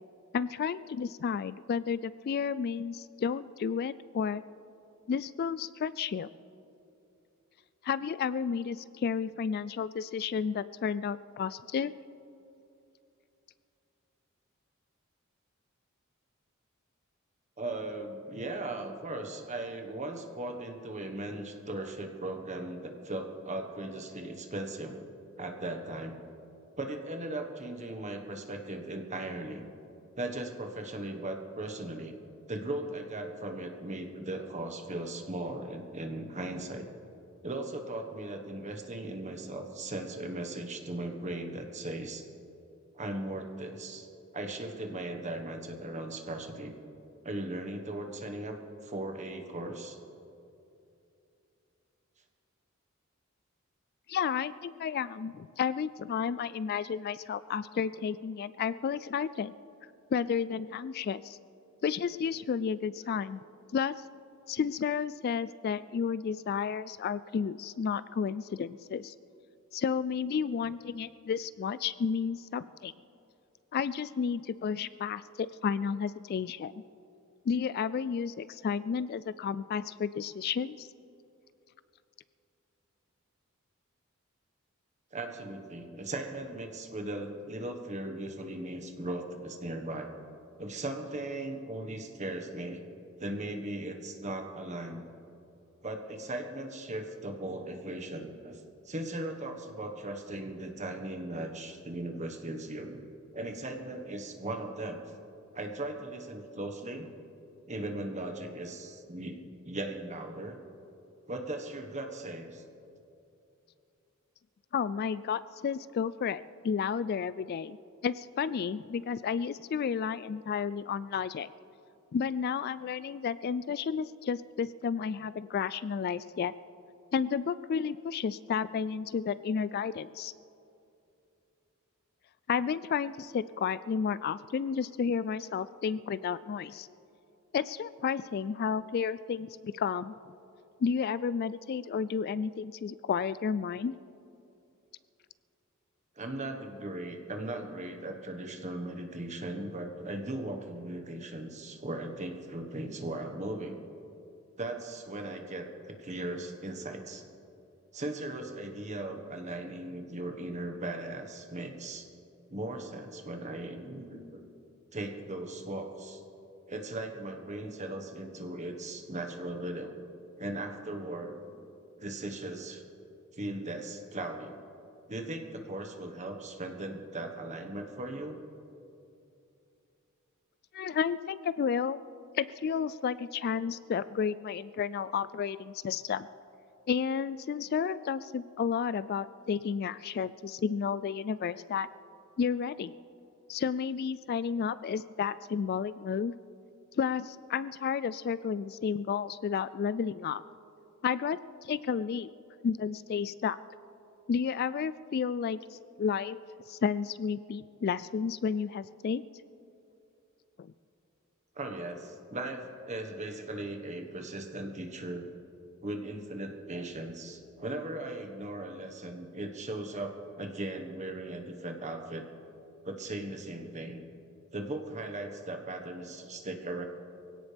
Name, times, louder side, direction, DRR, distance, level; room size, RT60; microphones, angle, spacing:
voice 1, 0.3-4.4 5.1-6.3 7.8-11.9 54.1-59.5 60.1-61.4 61.8-63.4 63.7-64.0 64.5-69.1 69.7-72.9 73.7-76.7 77.5-80.9 114.7-117.8 118.0-121.5 122.1-126.5 127.1-130.3 132.5-136.9 137.5-140.1 140.8-143.9 180.7-182.0 182.3-186.3 186.9-191.9 192.4-192.9 193.5-196.3 196.9-200.4 201.0-202.3 202.6-203.6 204.3-206.4 206.7-209.2 210.6-210.7, left 6 dB, 45° left, 17 dB, 0.3 m, -32 dB
voice 2, 17.6-25.0 25.4-26.2 26.8-29.7 30.2-32.1 32.5-36.9 37.4-42.2 42.9-44.1 44.3-46.7 47.2-50.0 70.6-70.7 85.1-90.1 90.6-92.8 93.2-95.0 95.8-103.1 103.3-105.0 105.5-107.1 107.7-109.4 109.6-110.6 111.3-112.6 146.2-153.8 154.6-157.2 157.9-162.1 162.5-164.4 164.9-166.2 166.7-170.0 170.4-171.6 172.0-172.8 173.3-174.5 175.1-178.4 211.5-215.2 215.8-222.2 222.8-224.0 224.5-226.8, right 1 dB, 35° right, 4 dB, 1.4 m, -38 dB
23.0 x 17.0 x 3.5 m, 2.7 s
head